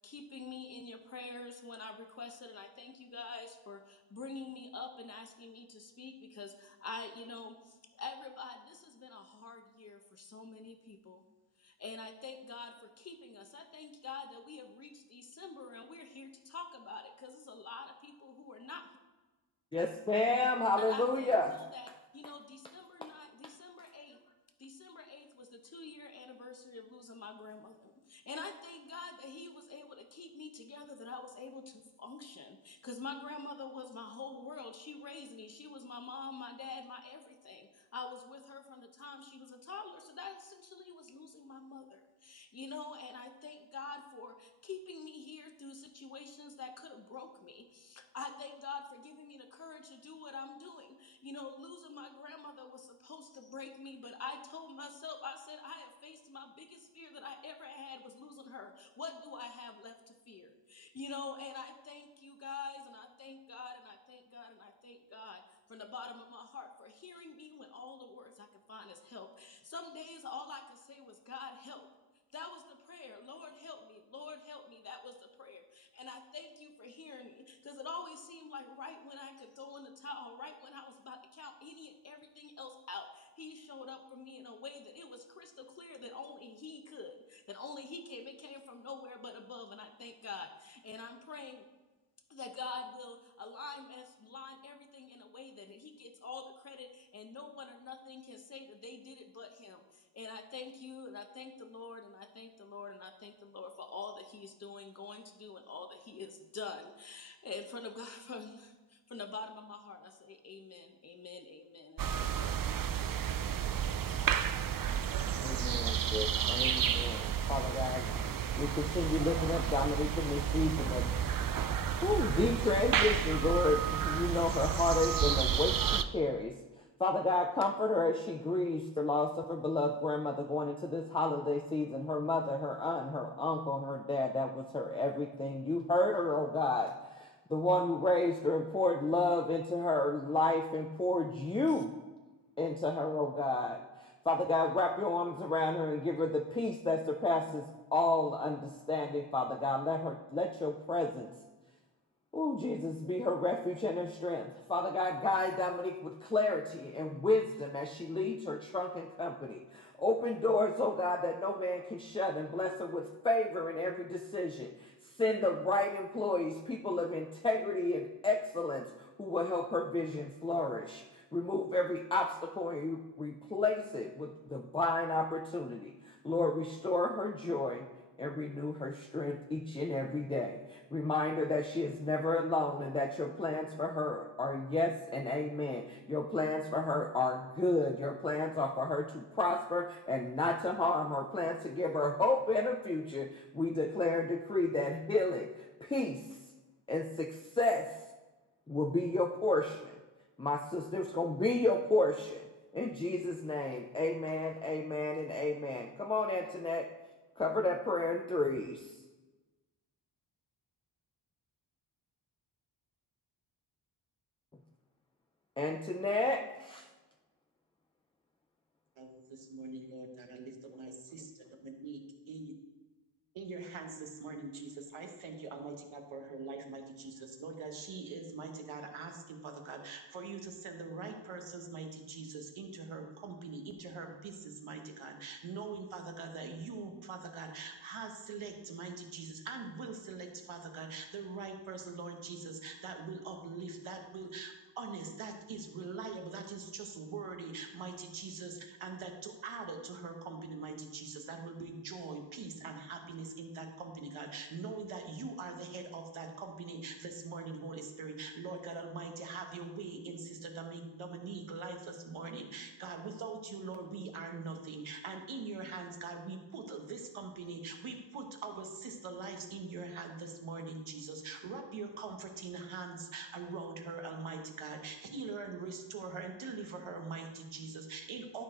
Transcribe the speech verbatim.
keeping me in your prayers when I requested, and I thank you guys for bringing me up and asking me to speak, because I, you know, everybody, this has been a hard year for so many people, and I thank God for keeping us. I thank God that we have reached December and we're here to talk about it, because there's a lot of people who are not. Yes, ma'am. Hallelujah. That, you know, December ninth, December eighth, December eighth was the two-year anniversary of losing my grandmother. And I thank God that he was able to keep me together, that I was able to function. Because my grandmother was my whole world. She raised me. She was my mom, my dad, my everything. I was with her from the time she was a toddler. So that essentially was losing my mother. You know, and I thank God for keeping me here through situations that could have broke me. I thank God for giving me the courage to do what I'm doing. You know, losing my grandmother was supposed to break me, but I told myself, I said, I have faced my biggest fear that I ever had was losing her. What do I have left to fear? You know, and I thank you guys, and I thank God, and I thank God, and I thank God from the bottom of my heart for hearing me when all the words I could find is help. Some days all I could say was, God, help. That was the prayer. Lord, help me. Lord, help me. That was the prayer. And I thank you for hearing me, because it always seemed like right when I could throw in the towel, right when I was about to count any and everything else out, he showed up for me in a way that it was crystal clear that only he could, that only he came. It came from nowhere but above, and I thank God. And I'm praying that God will align us, align everything in a way that he gets all the credit, and no one or nothing can say that they did it but him. And I thank you, and I thank the Lord, and I thank the Lord, and I thank the Lord for all that he is doing, going to do, and all that he has done. And in front of God, from, from the bottom of my heart, I say amen, amen, amen. Amen. Father God, we continue looking up Dominique in this season of Ooh, deep transition, Lord. You know her heartache and the weight she carries. Father God, comfort her as she grieves the loss of her beloved grandmother going into this holiday season. Her mother, her aunt, her uncle, and her dad, that was her everything. You heard her, oh God. The one who raised her and poured love into her life and poured you into her, oh God. Father God, wrap your arms around her and give her the peace that surpasses all understanding, Father God. Let her, let your presence Oh, Jesus, be her refuge and her strength. Father God, guide Dominique with clarity and wisdom as she leads her drunken company. Open doors, oh God, that no man can shut, and bless her with favor in every decision. Send the right employees, people of integrity and excellence, who will help her vision flourish. Remove every obstacle and replace it with divine opportunity. Lord, restore her joy and renew her strength each and every day. Remind her that she is never alone and that your plans for her are yes and amen. Your plans for her are good. Your plans are for her to prosper and not to harm. Her plans to give her hope and a future. We declare and decree that healing, peace, and success will be your portion. My sister, it's going to be your portion. In Jesus' name, amen, amen, and amen. Come on, Antoinette. Cover that prayer in threes. Antoinette. This morning, Lord God, I lift up my sister Dominique in, in your hands this morning, Jesus. I thank you, Almighty God, for her life, mighty Jesus. Lord God, she is, mighty God, asking, Father God, for you to send the right persons, mighty Jesus, into her company, into her business, mighty God, knowing, Father God, that you, Father God, has select, mighty Jesus, and will select, Father God, the right person, Lord Jesus, that will uplift, that will honest, that is reliable, that is trustworthy, mighty Jesus, and that to add to her company, mighty Jesus, that will bring joy, peace, and happiness in that company, God, knowing that you are the head of that company this morning, Holy Spirit. Lord God Almighty, have your way in Sister Dominique life this morning. God, without you, Lord, we are nothing. And in your hands, God, we put this company, we put our sister lives in your hand this morning, Jesus. Wrap your comforting hands around her, Almighty God. Heal her and restore her and deliver her, mighty Jesus, in all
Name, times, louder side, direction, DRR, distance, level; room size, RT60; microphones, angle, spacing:
voice 1, 0.0-11.2 11.6-18.9 20.8-21.9 22.1-24.2 24.6-65.4 65.7-71.9 72.3-91.6 92.3-112.6 114.0-114.3 141.7-141.8, left 4 dB, 30° left, 7 dB, 0.8 m, -47 dB
voice 2, 19.7-21.5 115.4-118.2 118.6-121.1 122.0-126.5 127.0-141.9 142.6-151.3 152.3-164.9 165.2-171.0 171.3-177.9 178.2-196.2 196.9-197.9 198.7-200.0 200.4-202.5 202.7-206.9 207.4-208.9 215.6-216.9, left 2 dB, 10° left, 4 dB, 0.4 m, -32 dB
sound 1, 112.0-126.0, right 9 dB, 45° right, 0.4 m, -32 dB
voice 3, 219.0-222.0 222.3-222.5 223.3-278.4, right 4 dB, 90° right, 4 dB, 1.1 m, -43 dB
12.0 x 4.4 x 3.7 m, 1.2 s
wide cardioid pair, 90°, 48 cm